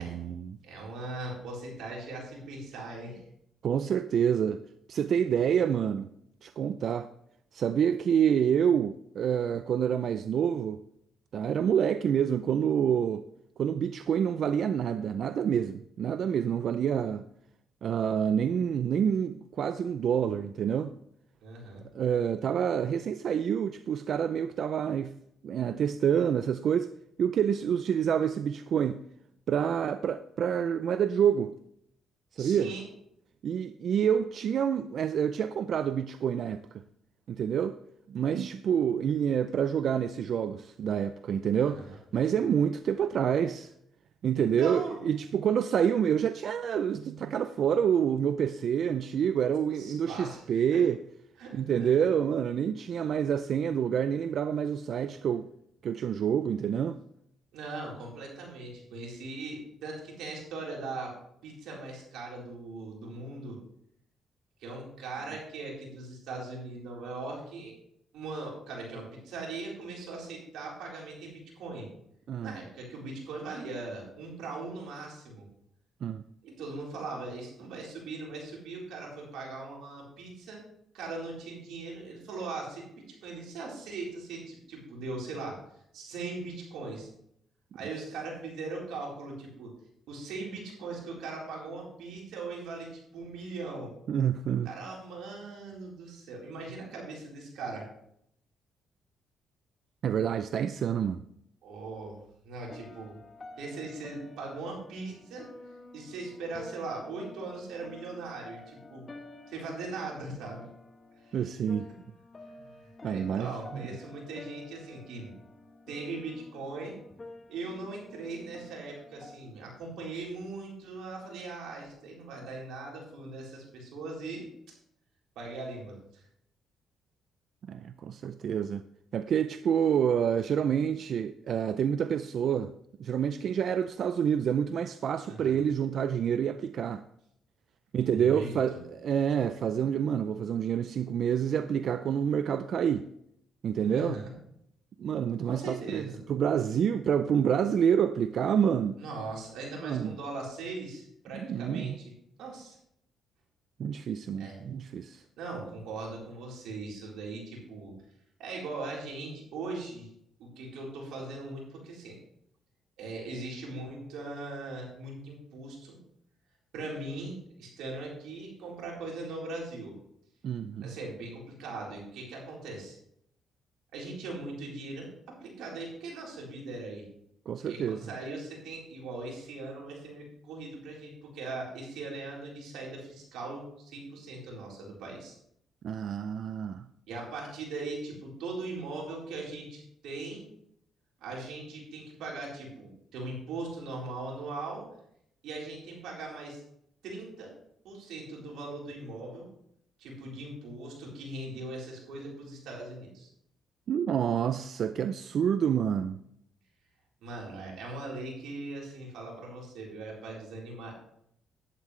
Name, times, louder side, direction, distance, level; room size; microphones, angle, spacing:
voice 1, 0.0-0.6 3.6-4.6 4.9-6.1 6.4-7.1 7.5-10.8 11.3-13.2 13.6-17.3 17.8-20.9 21.9-25.1 25.4-26.9 27.2-29.0 29.5-31.5 32.3-32.7 33.4-36.8 37.3-37.8 38.1-43.7 44.2-51.0 51.5-55.5 55.8-57.0 72.3-72.5 76.0-76.2 94.1-94.7 100.0-101.2 111.3-111.9 113.0-113.9 127.7-128.9 129.1-132.7 133.0-137.0 137.9-143.1 143.6-144.2 145.0-149.0 149.8-150.2 151.3-151.9 153.8-155.2 170.4-170.9 177.5-178.0 185.8-186.9 203.9-206.2, right 8 dB, 60° right, 0.4 m, -28 dB
voice 2, 0.6-3.2 21.4-21.8 32.4-32.8 41.7-41.8 44.3-45.0 49.7-50.4 50.7-50.8 51.4-51.9 57.5-61.1 61.4-63.6 64.6-67.7 68.1-71.9 72.4-75.4 76.4-80.7 80.9-85.6 85.9-87.1 87.7-89.7 90.1-93.9 94.6-97.9 101.6-103.2 103.6-105.5 105.9-109.1 109.5-110.7 111.2-111.4 112.4-112.7 113.0-115.4 115.9-117.0 117.5-124.5 125.4-126.2 135.2-135.6 138.1-138.8 143.8-144.3 145.4-146.2 149.0-152.1 152.4-152.8 154.4-154.5 155.1-157.9 158.4-160.1 160.4-162.2 163.0-166.0 166.7-170.0 170.8-173.0 173.9-177.1 177.6-185.3 187.1-190.4 191.2-194.9 195.4-196.6 197.0-197.5 197.8-199.5 200.0-203.3 207.2-210.9, right 3 dB, 85° right, 4.1 m, -40 dB
sound 1, 102.6-119.4, left 2 dB, 30° left, 1.4 m, -50 dB
11.5 x 11.0 x 3.2 m
cardioid pair, 90°, 0 cm